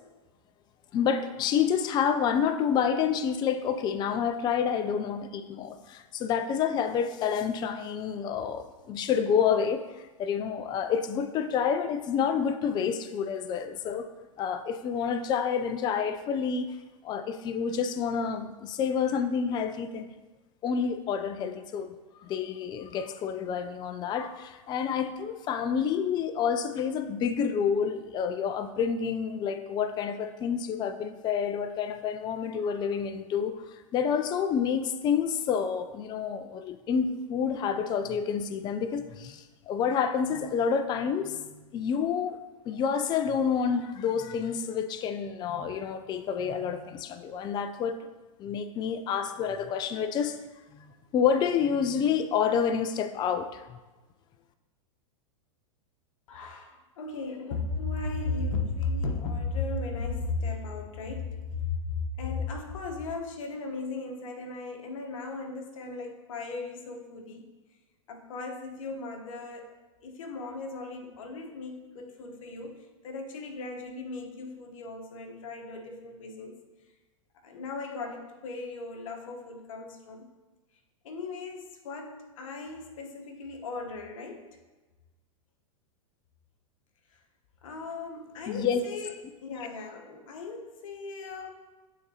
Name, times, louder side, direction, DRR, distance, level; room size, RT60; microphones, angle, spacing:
voice 1, 0.9-9.8 10.2-14.1 14.4-16.7 17.0-20.1 20.6-21.9 22.2-42.4 42.7-48.0 48.4-50.4 50.7-53.8 88.5-88.8, left 7 dB, 25° left, 10 dB, 0.4 m, -28 dB
voice 2, 56.3-67.5 68.1-69.7 70.0-76.6 77.4-80.3 81.0-84.5 87.6-91.5, left 3 dB, 70° left, 3 dB, 1.1 m, -36 dB
9.0 x 4.0 x 2.8 m, 1.2 s
hypercardioid pair, 120°, 18 cm